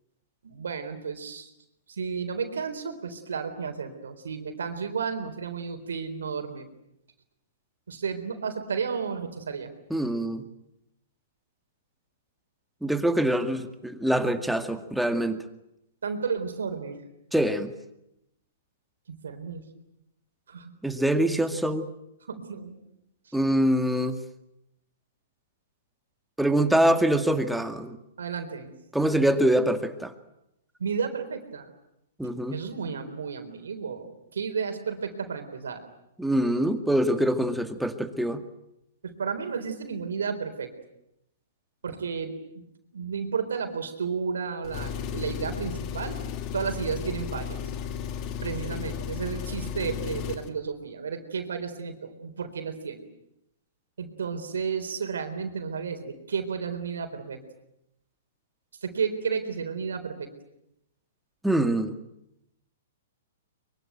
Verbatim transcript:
Bueno, pues si no me canso, pues claro que hacerlo. Si me canso igual, no sería muy útil no dormir. ¿Usted no- aceptaría o rechazaría? Mm, yo creo que yo la rechazo realmente. ¿Tanto le gusta dormir? Sí, Enfermir. es delicioso. Mm, pregunta filosófica. Adelante. ¿Cómo sería tu vida perfecta? Mi vida perfecta. Ujú. Eso es muy, am- muy ambiguo. ¿Qué idea es perfecta para empezar? Mm, por eso quiero conocer su perspectiva. Pues para mí no existe ninguna idea perfecta, porque no importa la postura o la, la idea principal, todas las ideas tienen fallas, precisamente. Ese es el chiste de, de la filosofía, ver qué fallas tiene todo, por qué las tiene. Entonces, realmente no sabría decir qué podría ser una idea perfecta. ¿Usted qué cree que sería una idea perfecta? Hmm,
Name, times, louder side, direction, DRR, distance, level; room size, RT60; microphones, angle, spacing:
voice 1, 0.4-1.5 1.9-6.7 7.9-9.7 16.0-17.0 19.1-19.6 20.5-20.7 22.2-22.8 28.2-28.7 30.8-31.7 32.5-35.8 39.0-40.7 41.8-42.6 42.9-46.2 46.5-47.6 48.4-53.1 54.0-57.4 58.8-60.3, right 6 dB, 75° right, 7 dB, 3.9 m, -32 dB
voice 2, 9.9-10.5 12.8-15.4 17.3-17.7 20.8-21.9 23.3-24.2 26.4-28.0 28.9-30.1 32.2-32.6 36.2-38.4 61.4-62.0, right 1 dB, ahead, 8 dB, 2.1 m, -24 dB
Engine, 44.6-50.5, left 8 dB, 35° left, 2.2 m, -34 dB
24.0 x 23.0 x 9.2 m, 0.83 s
hypercardioid pair, 120°, 0 cm